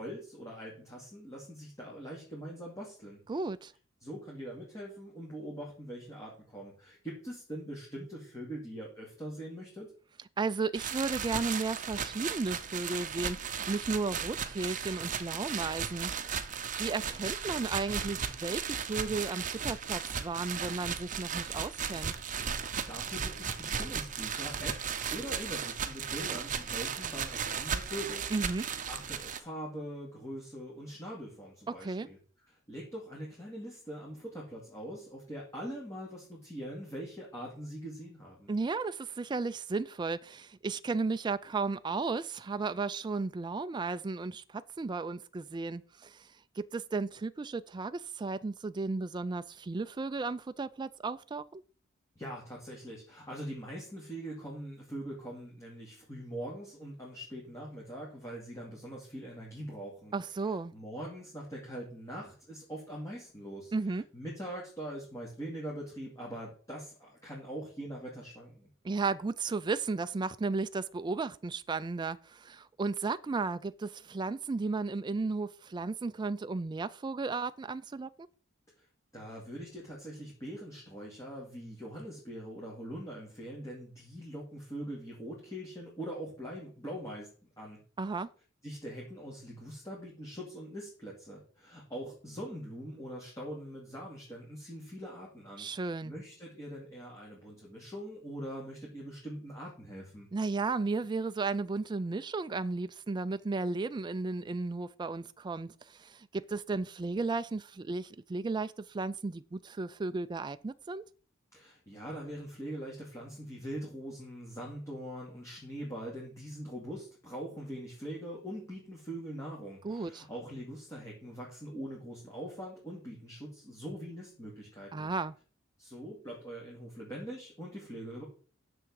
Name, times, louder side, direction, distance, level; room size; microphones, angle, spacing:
voice 1, 0.0-3.2 4.0-9.9 22.9-28.3 28.9-32.2 32.7-38.5 52.2-60.1 60.7-63.7 64.1-68.7 78.8-78.9 79.1-87.8 88.6-100.3 111.5-125.1 125.8-128.2, equal, 15° left, 2.5 m, -43 dB
voice 2, 3.3-3.7 10.4-16.5 16.8-22.1 28.3-28.7 31.7-32.1 38.5-51.6 60.1-60.7 63.7-64.0 68.8-78.3 88.0-88.3 95.6-96.1 100.3-111.0 119.8-120.3 124.9-125.3, right 3 dB, 20° right, 0.3 m, -34 dB
sound 1, 10.7-29.4, right 7 dB, 40° right, 0.8 m, -36 dB
9.9 x 7.0 x 4.7 m
head